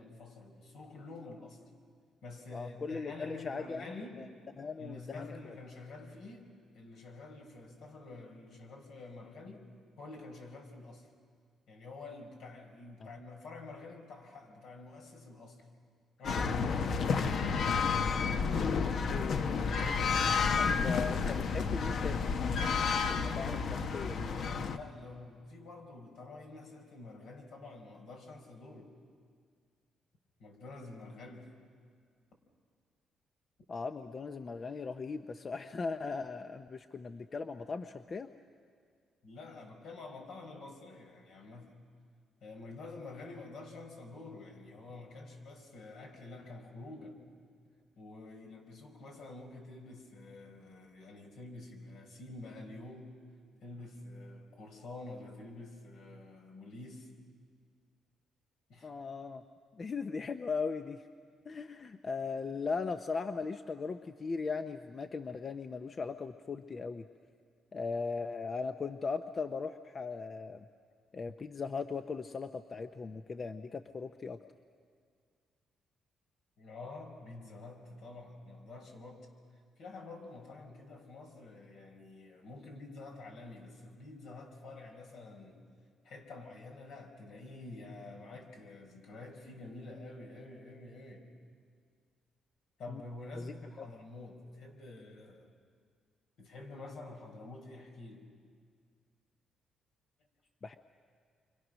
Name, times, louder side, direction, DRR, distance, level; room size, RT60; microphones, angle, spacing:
voice 1, 0.0-1.6 2.2-4.2 4.8-6.5 6.7-9.6 10.0-11.1 11.7-15.7 16.2-17.6 24.4-28.9 30.4-31.5 39.2-41.8 42.4-47.2 48.0-53.2 53.6-57.1 58.7-58.9 76.6-79.3 79.8-85.6 86.0-91.3 92.8-95.5 96.4-98.3, left 2 dB, 75° left, 2 dB, 4.7 m, -48 dB
voice 2, 2.5-4.3 4.6-5.3 13.0-13.1 18.8-19.9 20.6-22.2 22.9-24.3 33.7-38.3 58.8-59.4 59.7-61.1 61.4-67.1 67.7-70.7 71.1-74.4 92.9-93.0 93.4-93.9 100.6-100.8, left 4 dB, 40° left, 9 dB, 0.7 m, -38 dB
Moored Boat Metal Grinding Groaning & Creaking, 16.2-24.8, left 5 dB, 60° left, 1.1 m, -31 dB
29.5 x 25.0 x 6.4 m, 2.1 s
cardioid pair, 90°, 0 cm